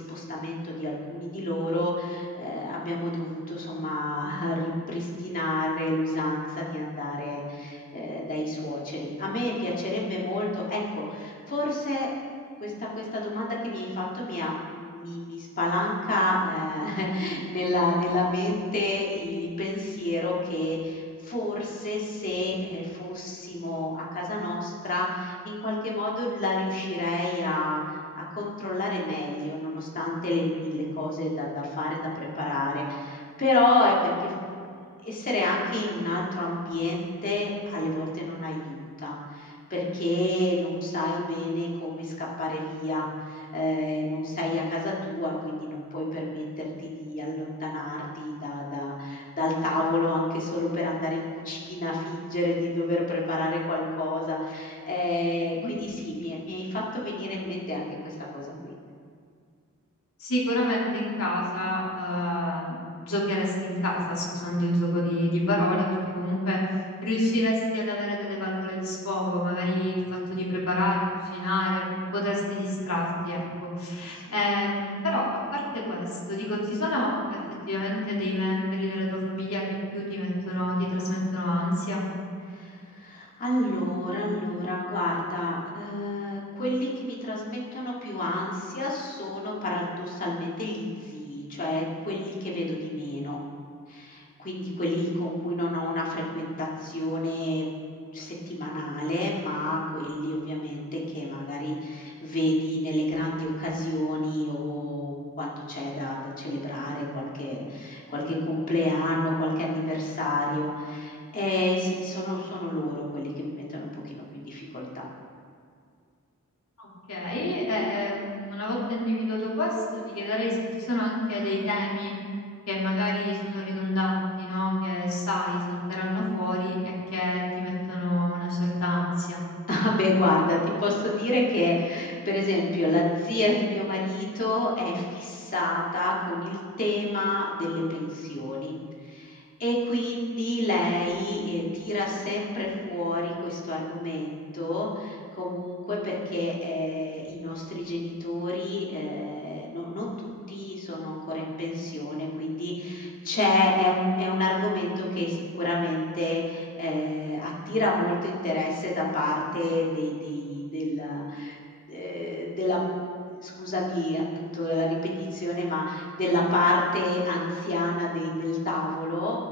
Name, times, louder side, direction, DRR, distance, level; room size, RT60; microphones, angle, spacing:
voice 1, 0.0-12.1 12.6-34.3 34.7-58.7 74.0-74.4 82.5-93.4 93.9-97.7 98.1-115.0 129.7-138.7 139.0-161.6 161.9-162.8 163.3-169.4, left 1 dB, 40° left, -3 dB, 2.0 m, -29 dB
voice 2, 60.2-70.0 70.3-77.4 77.7-79.6 79.9-82.0 116.8-122.1 122.7-129.4, left 1 dB, 80° left, -5 dB, 2.6 m, -28 dB
14.5 x 6.8 x 3.5 m, 2.1 s
head